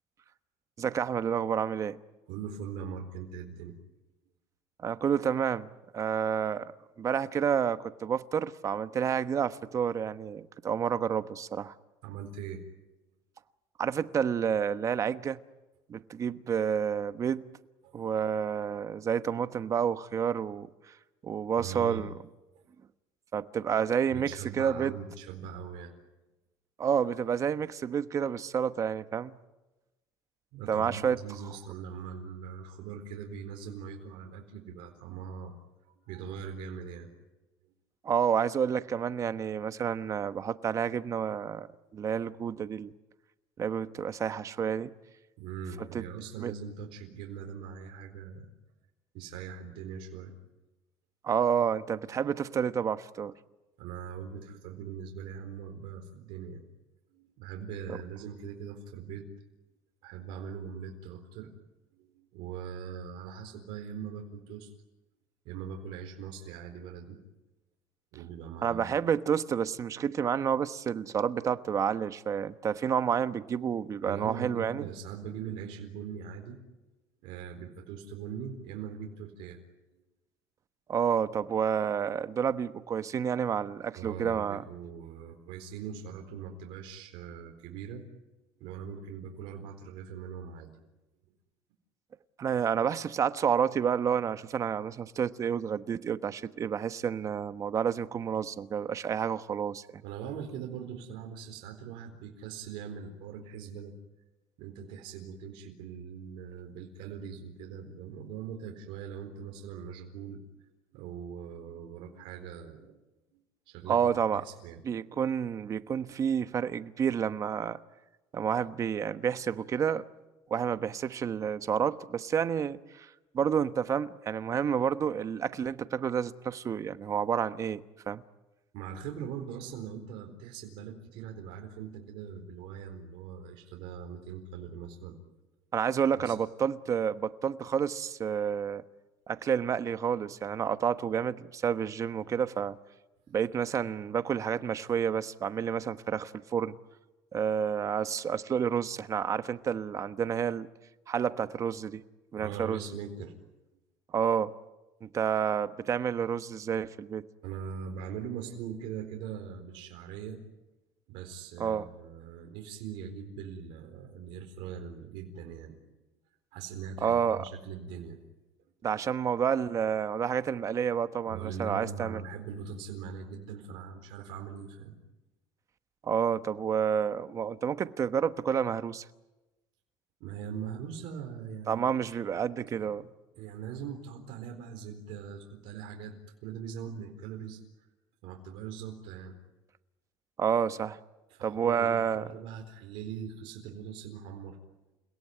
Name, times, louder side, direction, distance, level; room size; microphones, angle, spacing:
voice 1, 0.8-2.0 4.8-5.7 5.9-6.7 7.0-11.7 13.8-15.4 15.9-17.5 17.9-20.9 21.2-22.1 23.3-24.9 26.8-29.3 30.7-31.2 38.0-41.7 41.9-42.9 43.6-44.9 45.8-46.1 46.4-46.5 51.2-53.3 68.6-74.9 80.9-84.6 92.4-100.0 113.9-114.4 114.8-117.8 118.3-120.0 120.5-128.2 135.7-138.8 139.3-142.8 143.3-146.7 147.3-150.7 151.1-152.0 152.3-152.8 154.1-154.5 155.0-157.2 161.6-161.9 167.0-167.4 168.8-172.2 176.0-179.0 181.7-183.1 190.4-191.0 191.4-192.3, right 7 dB, 40° right, 1.1 m, -29 dB
voice 2, 2.3-3.7 12.0-12.6 17.8-18.1 21.6-22.0 22.5-22.7 24.1-25.9 30.5-35.5 35.8-37.1 45.4-48.5 49.1-50.3 53.8-56.6 57.1-59.3 60.0-61.5 61.9-64.7 65.4-67.2 68.1-69.0 74.0-76.6 77.2-79.6 84.0-88.0 88.6-90.7 100.0-103.9 104.6-110.4 110.9-113.0 113.3-113.4 113.7-114.0 114.3-114.8 128.7-135.2 136.2-136.3 152.4-153.3 157.4-160.4 161.1-165.8 166.5-168.2 171.3-174.9 180.2-182.1 182.8-182.9 183.3-186.1 186.4-187.6 188.2-189.4 191.3-194.6, right 7 dB, 80° right, 4.1 m, -41 dB
30.0 x 18.0 x 9.4 m
cardioid pair, 115°, 9 cm